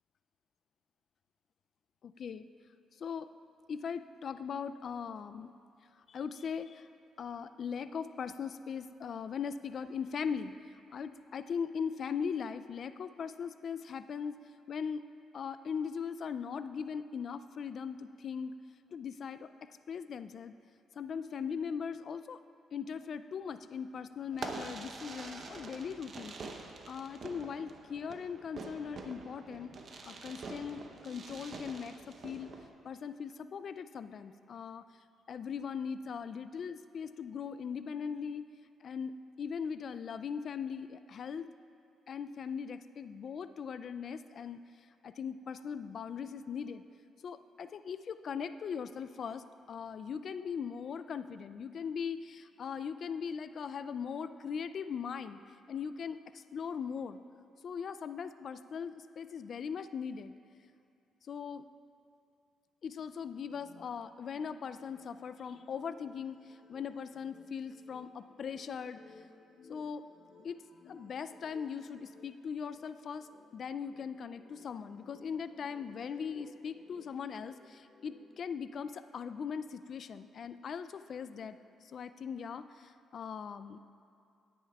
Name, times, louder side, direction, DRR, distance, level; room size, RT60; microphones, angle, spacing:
voice 1, 2.0-2.5 3.0-3.3 3.7-5.5 6.1-6.9 7.2-14.4 14.7-15.1 15.3-18.5 18.9-20.6 21.0-22.4 22.7-26.3 26.9-29.7 30.0-32.5 32.8-34.8 35.3-38.4 38.8-39.1 39.4-41.5 42.1-44.6 45.0-46.8 47.2-55.4 55.7-57.2 57.6-60.3 61.3-61.6 62.8-69.0 69.7-70.1 70.4-83.8, left 6 dB, 55° left, 12 dB, 0.3 m, -40 dB
Fireworks, 24.3-32.7, right 3 dB, 50° right, 0.8 m, -46 dB
sound 1, 63.3-78.7, left 4 dB, 70° left, 0.9 m, -59 dB
12.0 x 9.8 x 2.3 m, 2.5 s
cardioid pair, 90°, 0 cm